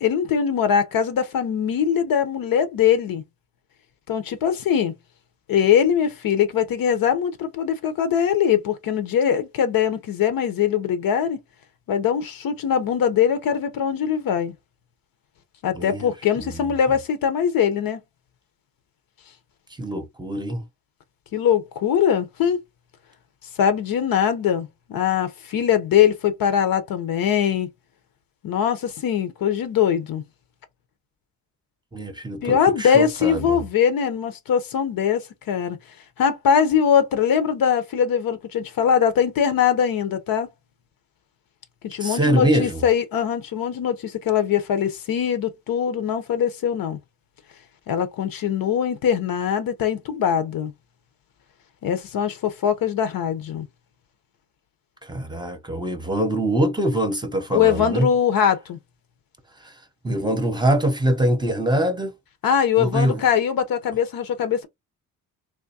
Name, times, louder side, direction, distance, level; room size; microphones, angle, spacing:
voice 1, 0.0-3.2 4.1-4.9 5.5-11.4 11.9-14.5 15.6-18.0 21.3-22.6 23.6-27.7 28.4-30.2 32.4-35.8 36.2-40.5 41.8-47.0 47.9-50.7 51.8-53.7 57.5-58.8 62.4-64.7, left 8 dB, 70° left, 0.8 m, -22 dB
voice 2, 15.7-16.1 16.4-16.7 19.7-20.6 31.9-33.6 42.0-42.8 55.0-58.1 59.6-62.1 62.8-63.2, right 1 dB, 10° right, 0.8 m, -24 dB
3.6 x 3.0 x 2.8 m
cardioid pair, 100°, 36 cm